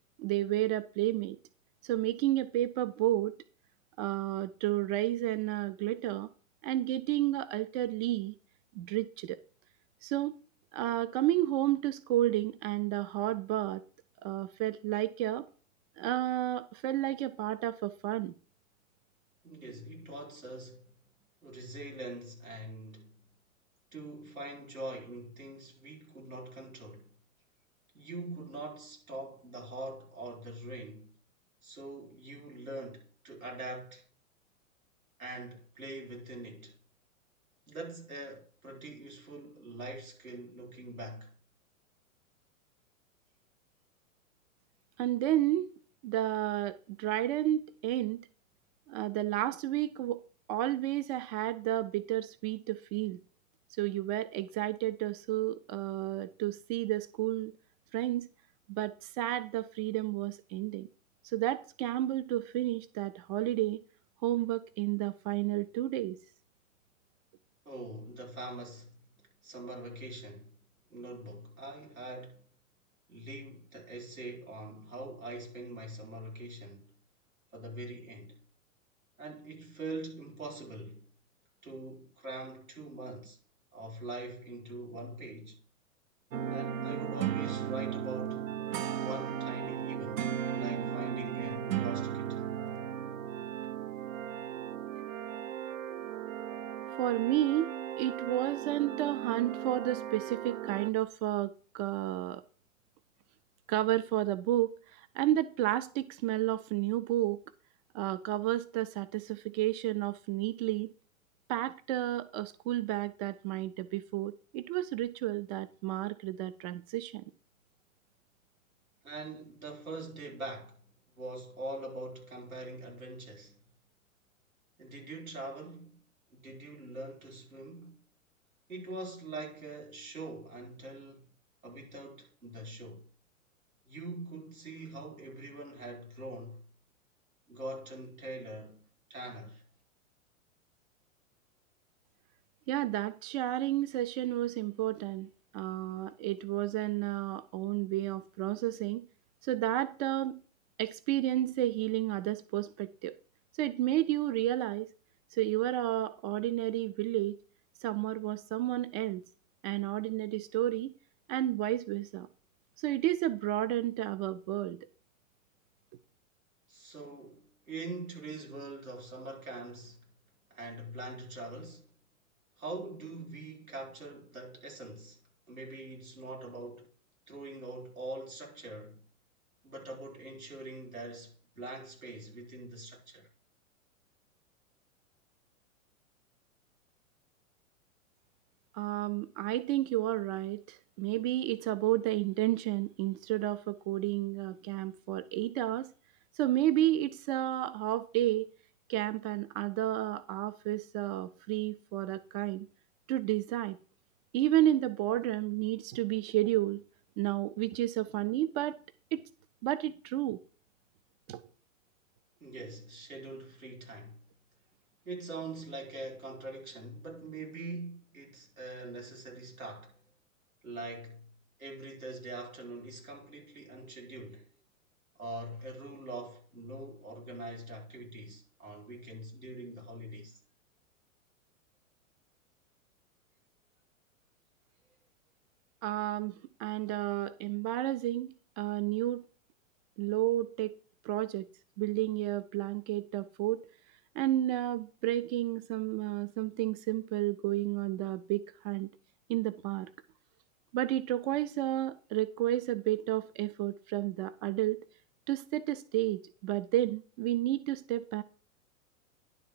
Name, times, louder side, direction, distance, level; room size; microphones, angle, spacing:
voice 1, 0.2-1.4 1.8-3.4 4.0-6.3 6.6-8.3 8.8-9.4 10.0-10.4 10.7-13.8 14.2-15.5 16.0-18.3 45.0-45.7 46.0-48.3 48.9-50.2 50.5-53.2 53.8-57.6 57.9-58.3 58.7-60.9 61.3-63.8 64.2-66.2 97.0-97.7 98.0-102.4 103.7-107.4 107.9-110.9 111.5-117.2 142.7-149.0 149.4-150.4 150.8-153.2 153.6-154.9 155.3-157.4 157.8-159.2 159.6-161.0 161.3-162.3 162.8-164.8 188.7-195.9 196.4-198.5 198.9-202.7 203.1-203.8 204.3-206.8 207.2-208.8 209.1-209.2 209.6-210.4 211.3-211.4 235.8-239.2 240.0-240.7 241.0-241.5 241.8-243.7 244.2-248.9 249.3-249.9 250.7-254.8 255.3-258.2, right 14 dB, 30° right, 0.4 m, -31 dB
voice 2, 19.4-20.9 21.4-23.2 23.9-27.1 27.9-31.1 31.6-34.0 35.2-36.8 37.7-41.3 67.7-69.0 69.4-70.5 70.9-72.4 73.1-76.8 77.5-78.4 79.2-81.0 81.6-83.4 83.7-85.6 86.5-88.5 89.0-92.4 119.0-120.8 121.2-123.5 124.8-126.0 126.3-128.0 128.7-131.3 131.6-133.1 133.8-136.6 137.5-138.8 139.1-139.6 166.7-170.1 170.5-171.8 172.6-175.2 175.5-176.9 177.3-179.0 179.6-183.3 212.4-214.2 215.0-220.0 220.6-221.3 221.6-224.5 225.2-230.4, right 2 dB, 85° right, 4.3 m, -43 dB
sound 1, 86.3-100.9, right 9 dB, 70° right, 0.8 m, -36 dB
11.0 x 3.8 x 7.3 m
hypercardioid pair, 110°, 41 cm